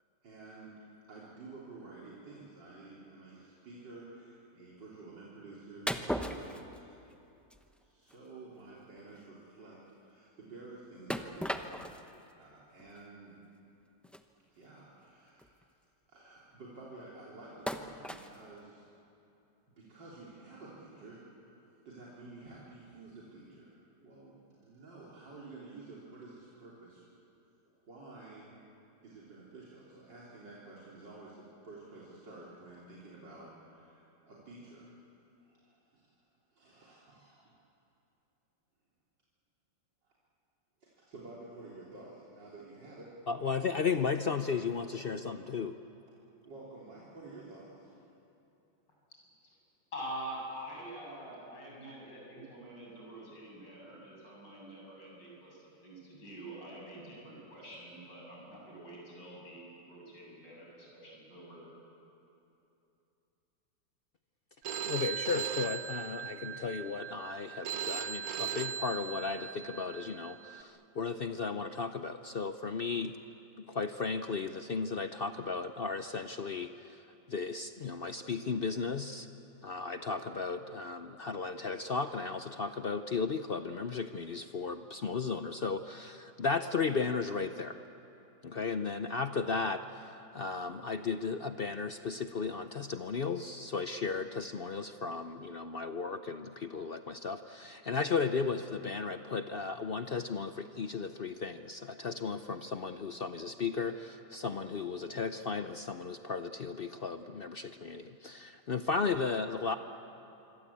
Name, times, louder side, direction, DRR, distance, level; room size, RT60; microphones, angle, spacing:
voice 1, 0.2-0.8 1.1-6.9 7.8-11.6 12.3-13.4 14.5-15.5 16.1-18.9 19.7-21.6 21.9-27.0 27.9-28.5 29.0-34.9 35.4-36.0 36.5-37.6 40.8-43.1 46.4-48.0, right 3 dB, 85° right, -6 dB, 4.0 m, -51 dB
sound 1, 5.9-7.2 7.5-7.7 8.1-8.2 8.7-8.8 9.0-9.2 11.1-12.1 12.8-12.9 14.0-14.2 15.0-15.1 15.4-15.6 17.7-18.4, equal, ahead, 0.5 m, -37 dB
voice 2, 43.3-45.8 64.8-73.2 73.6-77.0 77.3-79.3 79.6-87.8 88.4-109.8, left 5 dB, 65° left, 9 dB, 0.5 m, -35 dB
voice 3, 49.9-61.6, right 1 dB, 80° left, -3 dB, 8.7 m, -46 dB
Telephone, 64.6-70.6, right 8 dB, 60° right, 1.3 m, -39 dB
25.5 x 25.0 x 8.5 m, 2.8 s
omnidirectional pair, 1.9 m